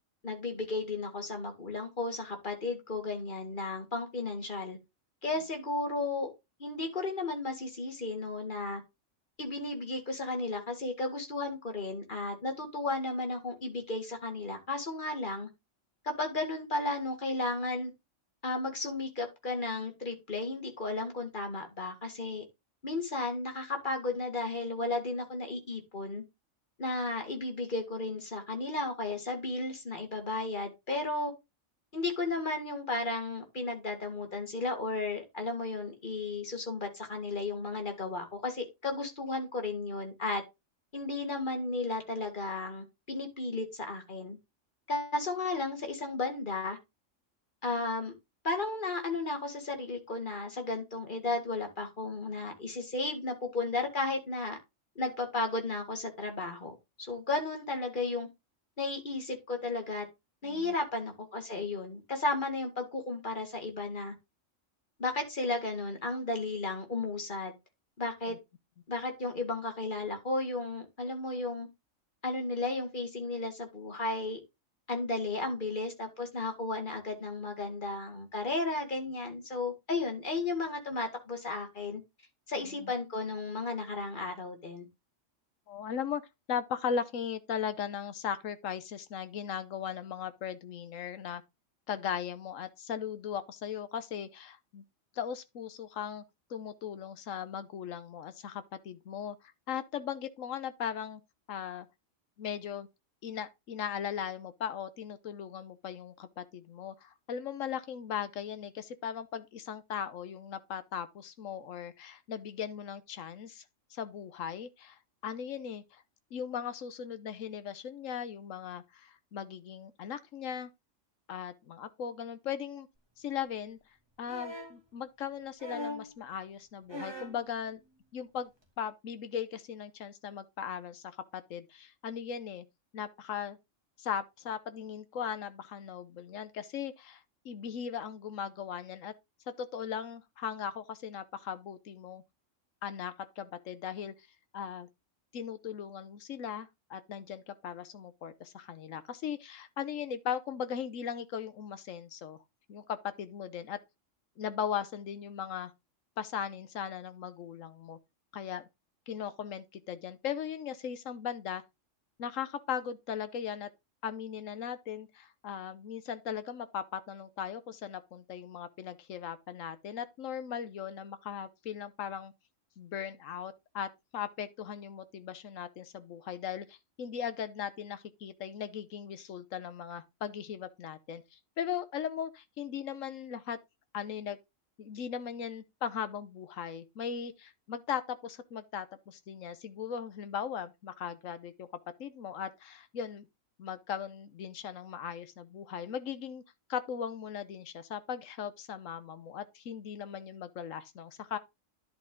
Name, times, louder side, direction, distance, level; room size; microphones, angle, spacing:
voice 1, 0.2-4.8 5.2-6.3 6.6-8.8 9.4-15.5 16.0-17.9 18.4-22.4 22.8-26.2 26.8-31.3 31.9-40.4 40.9-44.4 44.9-46.8 47.6-48.1 48.4-54.6 55.0-58.3 58.8-60.1 60.4-64.1 65.0-67.5 68.0-68.4 68.9-71.7 72.2-74.4 74.9-82.0 82.5-84.9, left 3 dB, 40° left, 2.0 m, -34 dB
voice 2, 60.4-60.7 68.3-68.4 82.6-82.9 85.7-86.2 86.5-91.4 91.9-94.8 95.2-96.2 96.5-101.2 101.5-101.9 102.4-102.9 103.2-113.6 113.9-116.0 116.3-120.7 121.3-122.9 123.2-123.8 124.2-127.8 128.1-128.5 128.8-131.0 131.3-132.6 132.9-133.6 134.0-139.1 139.6-142.2 142.8-144.1 144.5-144.9 145.3-152.4 152.7-153.8 154.4-155.7 156.2-158.0 158.3-158.7 159.1-161.6 162.2-163.7 164.0-172.3 172.8-183.6 183.9-184.4 184.8-191.7 192.0-193.3 193.6-196.4 196.7-201.4, left 8 dB, 90° left, 1.2 m, -38 dB
Low tritone slide down, 124.2-124.8 125.6-126.1 126.9-127.4 128.6-128.7, left 1 dB, 20° right, 2.3 m, -40 dB
11.0 x 4.7 x 3.7 m
omnidirectional pair, 1.3 m